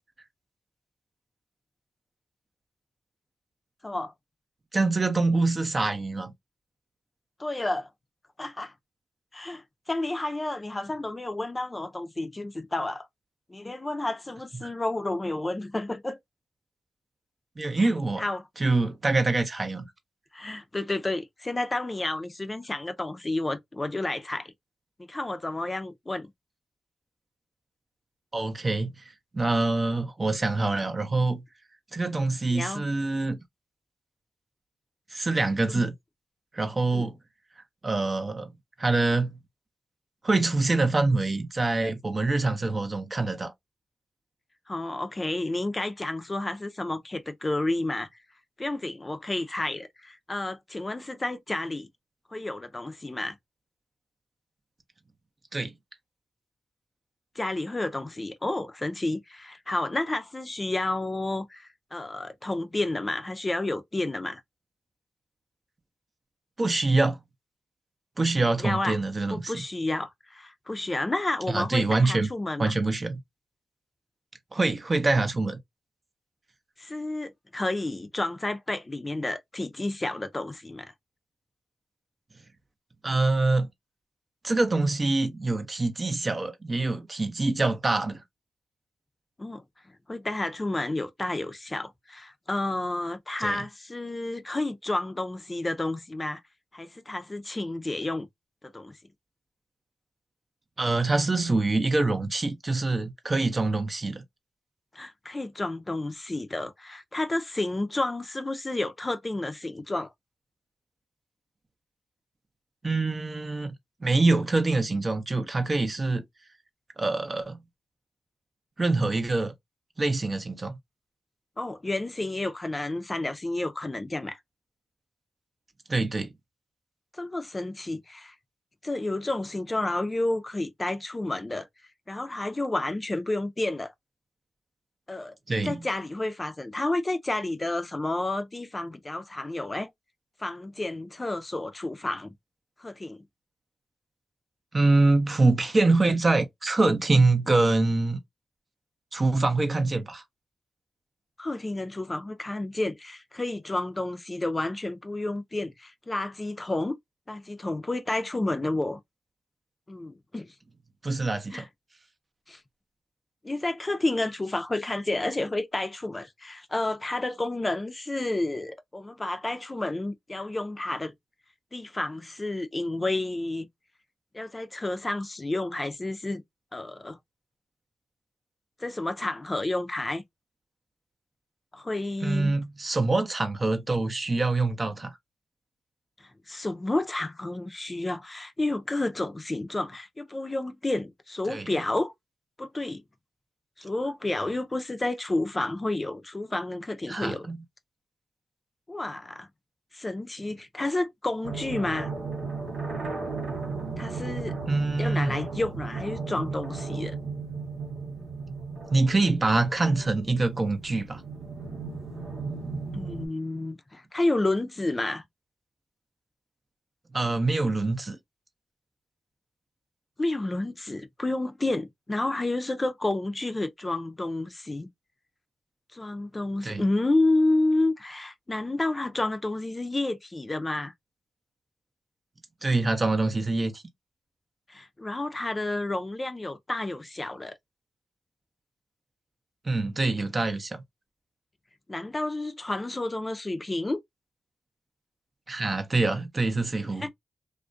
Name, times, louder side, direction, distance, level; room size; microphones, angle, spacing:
voice 1, 4.7-6.3 14.6-14.7 17.6-18.2 18.6-19.9 28.3-29.0 29.3-31.4 31.9-33.4 35.1-35.9 36.5-37.2 37.8-38.5 38.8-39.4 40.2-43.5 55.5-55.7 66.6-67.2 68.2-69.6 71.5-72.3 72.6-73.2 74.5-75.6 83.0-83.7 84.4-88.2 93.4-93.6 100.8-104.2 112.8-113.7 114.0-116.2 117.0-117.6 118.8-119.5 120.0-120.8 125.9-126.3 135.5-135.8 144.7-148.2 149.1-150.2 161.0-161.7 182.2-185.1 191.5-191.7 197.1-197.6 204.7-205.3 208.9-211.2 217.1-218.2 226.6-226.8 232.6-233.8 239.6-240.8 245.5-247.1, right 3 dB, 40° right, 0.5 m, -25 dB
voice 2, 7.4-7.9 8.4-8.7 9.3-13.1 13.5-16.2 18.2-18.4 20.3-24.5 25.0-26.3 32.5-32.8 35.7-35.9 36.9-37.1 44.7-48.1 48.6-51.9 52.3-53.3 57.4-64.4 68.6-69.0 69.3-72.7 76.8-80.9 89.4-89.6 90.1-96.4 96.7-98.3 98.7-99.0 104.9-110.1 121.6-124.4 127.2-128.3 128.8-131.7 132.1-133.9 135.1-135.3 135.6-139.9 140.4-142.3 142.8-143.2 151.4-157.0 157.3-159.0 159.9-160.5 161.5-161.7 162.5-162.6 163.4-171.1 171.7-173.7 174.3-176.4 176.7-177.2 178.8-180.2 181.7-182.5 186.5-192.1 192.6-193.0 193.8-197.5 198.9-199.5 199.9-202.1 204.0-204.6 205.0-207.2 212.9-215.2 220.2-224.9 225.9-230.9 234.7-237.5 241.9-244.0 247.0-247.1, left 2 dB, 30° left, 0.5 m, -30 dB
sound 1, 201.4-213.3, right 4 dB, 85° right, 0.7 m, -35 dB
2.4 x 2.1 x 2.4 m
cardioid pair, 45°, 0 cm